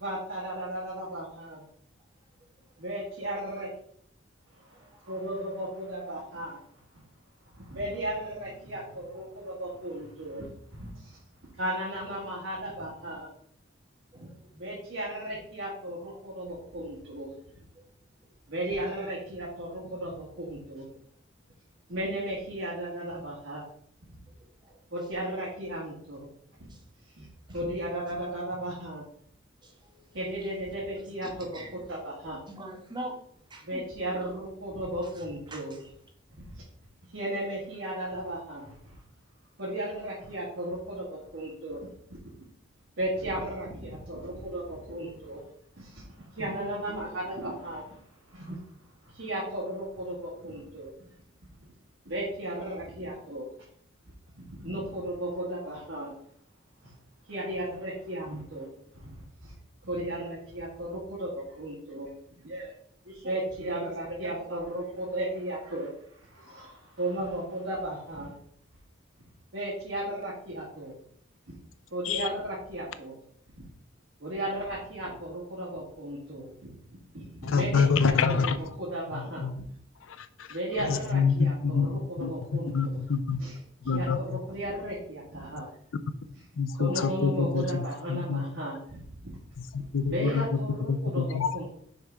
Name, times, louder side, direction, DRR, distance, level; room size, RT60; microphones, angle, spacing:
voice 1, 0.0-1.6 2.8-3.7 5.1-6.6 7.5-10.5 10.7-11.1 11.6-13.3 14.2-14.3 14.5-17.3 18.5-20.8 21.9-23.6 24.9-26.3 27.2-29.0 30.1-31.5 31.9-32.4 33.7-35.7 36.4-36.6 37.1-38.7 39.6-41.8 43.0-45.4 45.8-46.0 46.4-47.8 48.3-48.6 49.1-50.9 52.1-53.4 54.5-56.1 57.3-58.7 59.4-59.5 59.8-62.1 62.4-62.7 63.1-65.9 66.3-68.3 69.5-70.9 71.9-73.1 73.6-73.7 74.2-76.5 77.1-79.5 80.5-82.7 83.4-83.6 83.9-85.7 86.8-89.3 90.1-91.6, right 1 dB, 75° right, -6 dB, 1.8 m, -35 dB
voice 2, 4.7-5.0 8.8-8.9 14.1-14.4 14.6-14.8 16.0-16.2 16.6-16.7 17.7-17.8 18.2-18.3 24.4-25.2 26.7-26.8 27.5-27.6 29.6-30.5 31.0-32.0 32.5-33.2 33.5-33.8 34.1-34.3 35.0-35.9, right 1 dB, 25° right, 2 dB, 1.2 m, -46 dB
voice 3, 77.4-78.6 79.1-79.6 80.2-80.5 80.7-83.4 83.8-84.4 86.6-88.5 89.6-90.6 90.9-91.6, left 5 dB, 75° left, 13 dB, 0.5 m, -27 dB
6.4 x 3.6 x 4.5 m, 0.66 s
head